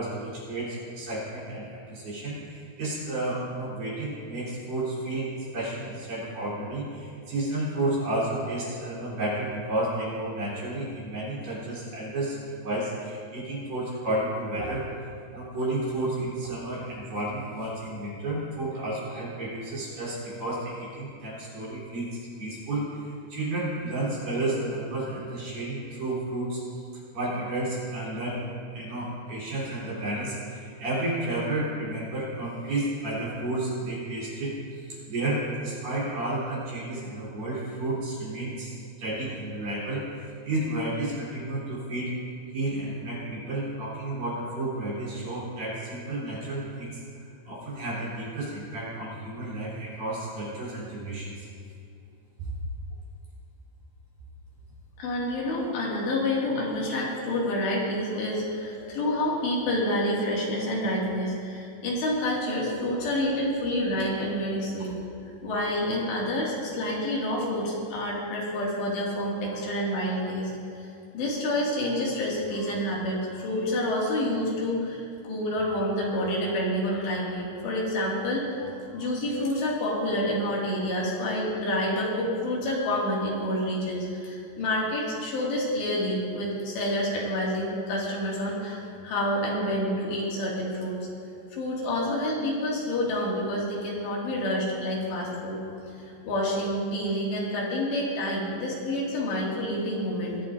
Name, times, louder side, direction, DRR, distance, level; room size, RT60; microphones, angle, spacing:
voice 1, 0.0-5.3 5.5-12.4 12.6-14.8 15.3-26.6 27.1-34.5 35.1-42.1 42.5-47.0 47.5-51.5 52.4-52.5, right 1 dB, 50° right, -8 dB, 5.4 m, -31 dB
voice 2, 55.0-65.0 65.4-70.9 71.1-91.0 91.5-100.5, left 1 dB, 70° left, -4 dB, 4.5 m, -28 dB
22.0 x 12.5 x 2.7 m, 2.5 s
omnidirectional pair, 5.2 m